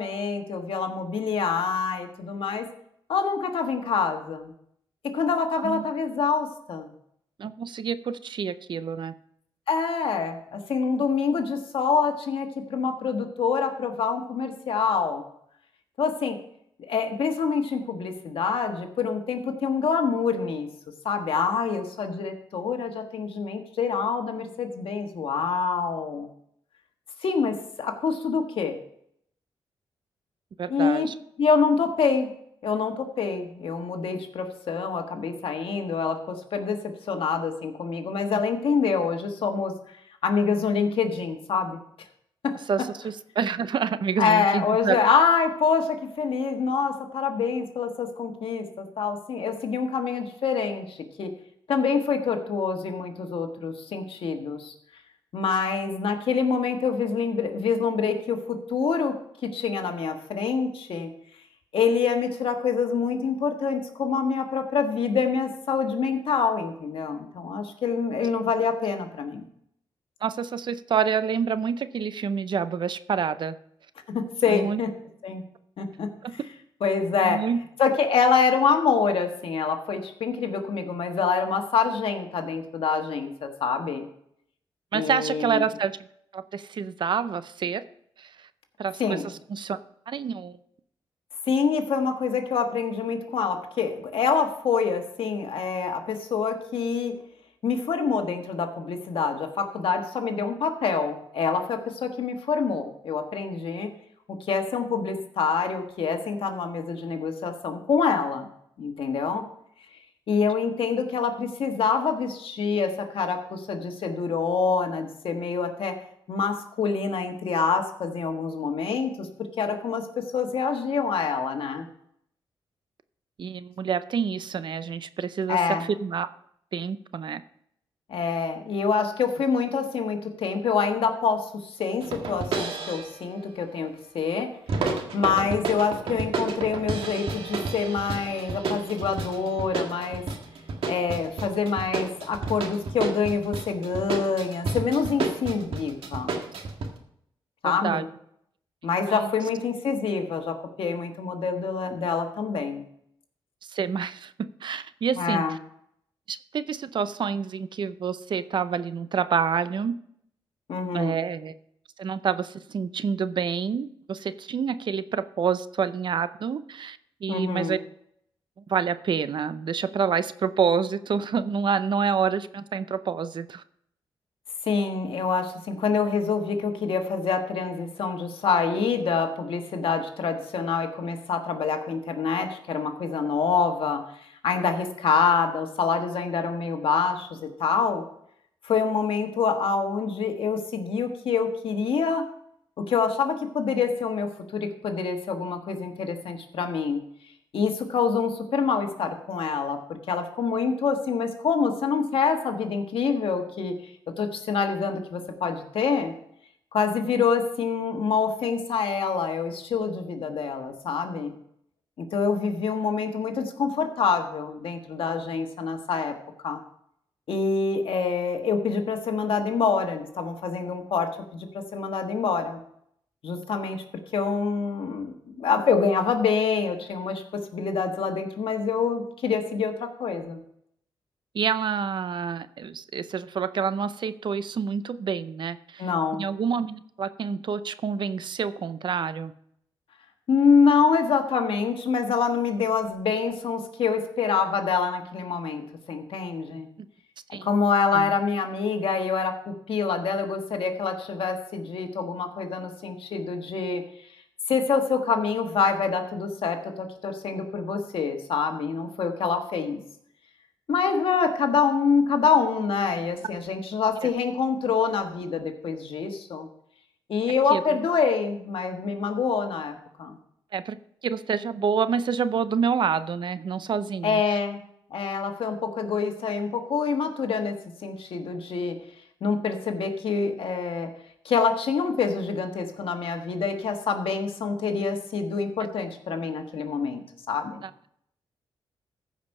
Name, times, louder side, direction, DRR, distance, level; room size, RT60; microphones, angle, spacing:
voice 1, 0.0-2.7 3.1-4.5 5.1-6.9 9.7-15.2 16.0-16.4 16.8-20.7 21.0-26.3 27.2-28.8 30.7-31.1 31.4-32.3 32.6-40.0 40.2-41.8 42.4-42.6 44.2-51.3 51.7-54.7 55.3-59.1 59.4-61.1 61.7-69.4 74.1-74.9 75.2-75.4 75.8-76.4 76.8-77.4 77.8-84.0 84.9-85.7 89.0-89.2 91.5-97.2 97.6-103.9 104.3-108.5 108.8-109.5 110.3-116.0 116.3-121.9 125.5-125.8 128.1-134.6 135.1-140.2 140.9-146.3 147.6-148.1 148.8-152.8 155.2-155.6 160.7-161.1 167.3-167.8 174.7-188.0 188.6-192.2 192.8-197.0 197.5-206.1 206.7-211.3 212.0-216.2 216.4-216.6 217.3-222.6 223.2-223.8 224.1-230.4 235.8-236.2 240.3-246.7 247.4-253.8 254.5-259.8 260.7-266.5 267.1-270.2 274.0-274.6 274.9-278.8 279.2-280.9 281.2-287.0 287.3-287.6, left 5 dB, 75° left, 5 dB, 1.4 m, -26 dB
voice 2, 7.4-9.1 30.6-31.1 42.7-45.0 70.2-73.6 74.5-74.8 76.2-76.3 77.2-77.6 84.9-86.0 86.3-87.8 88.2-88.5 88.8-89.8 90.1-90.6 123.4-126.3 126.7-127.4 147.6-148.0 149.1-149.3 153.7-154.3 154.6-155.6 156.3-159.9 160.9-161.5 162.0-167.8 168.7-173.6 231.3-235.9 236.2-239.3 247.3-247.5 247.9-248.1 264.0-264.1 267.5-267.8 270.5-270.8 271.0-274.4 287.6-287.7, right 6 dB, 55° right, 13 dB, 0.6 m, -28 dB
sound 1, 132.0-133.2 134.7-146.9, right 3 dB, 75° right, 1.7 m, -31 dB
14.5 x 5.1 x 5.4 m, 0.70 s
cardioid pair, 100°, 9 cm